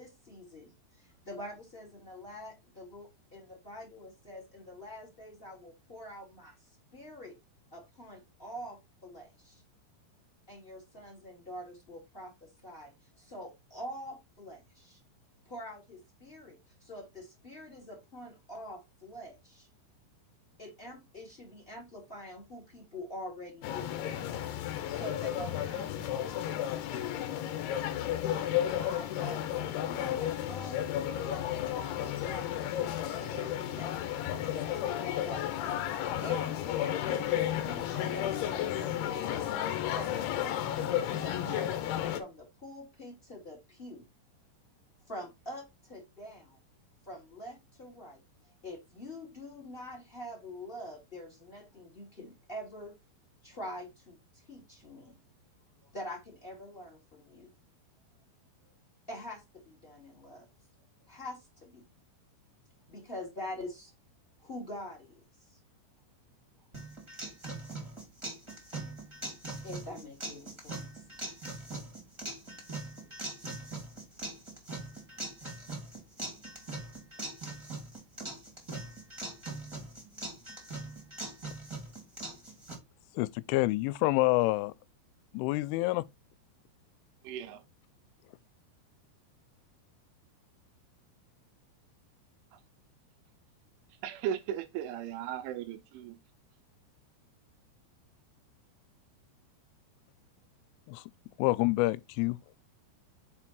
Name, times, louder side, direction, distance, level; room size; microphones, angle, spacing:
voice 1, 0.0-6.5 6.9-7.4 7.7-9.6 10.5-15.0 15.4-19.7 20.6-24.5 24.9-27.3 28.2-30.8 31.0-32.5 33.2-39.4 39.9-44.1 45.1-46.6 47.0-48.2 48.6-52.9 53.4-55.2 55.9-57.5 58.6-58.7 59.1-60.5 61.0-61.8 62.9-63.9 64.4-65.2 65.5-65.6 67.7-67.9 69.6-71.1, left 1 dB, 20° left, 1.4 m, -45 dB
sound 1, 23.6-42.2, left 11 dB, 75° left, 2.5 m, -33 dB
sound 2, 66.7-82.7, right 2 dB, 10° right, 1.3 m, -41 dB
voice 2, 83.2-84.7 85.3-86.0 100.9-101.0 101.4-102.4, left 20 dB, 90° left, 3.1 m, -27 dB
voice 3, 87.2-87.6 94.0-96.2, right 10 dB, 85° right, 3.2 m, -36 dB
6.8 x 4.4 x 4.3 m
omnidirectional pair, 5.5 m